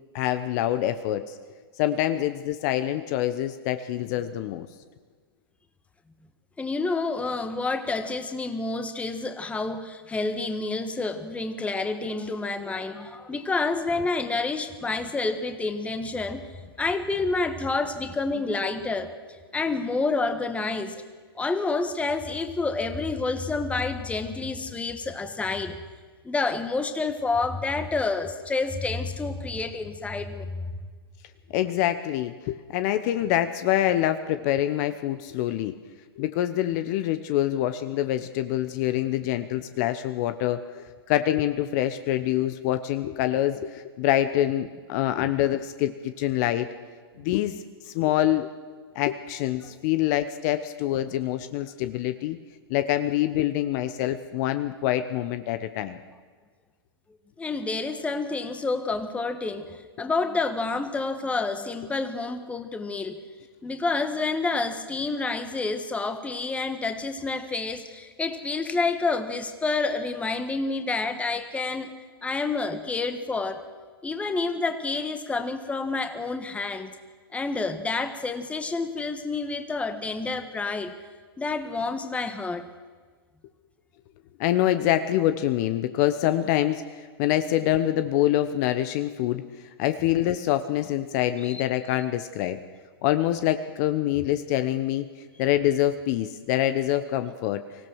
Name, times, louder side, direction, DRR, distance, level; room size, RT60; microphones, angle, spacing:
voice 1, 0.1-1.4 1.8-4.7 31.5-35.7 36.2-46.7 47.2-47.5 47.8-48.5 48.9-52.4 52.7-56.0 84.4-89.4 89.8-92.6 93.0-95.1 95.4-97.6, left 13 dB, 45° left, 10 dB, 1.0 m, -25 dB
voice 2, 6.6-19.1 19.5-21.0 21.3-25.8 26.2-30.7 57.4-63.2 63.6-71.9 72.2-73.6 74.0-76.9 77.3-80.9 81.4-82.7 91.4-91.6, left 3 dB, 10° left, 8 dB, 1.6 m, -29 dB
25.0 x 16.5 x 6.4 m, 1.5 s
hypercardioid pair, 115°, 13 cm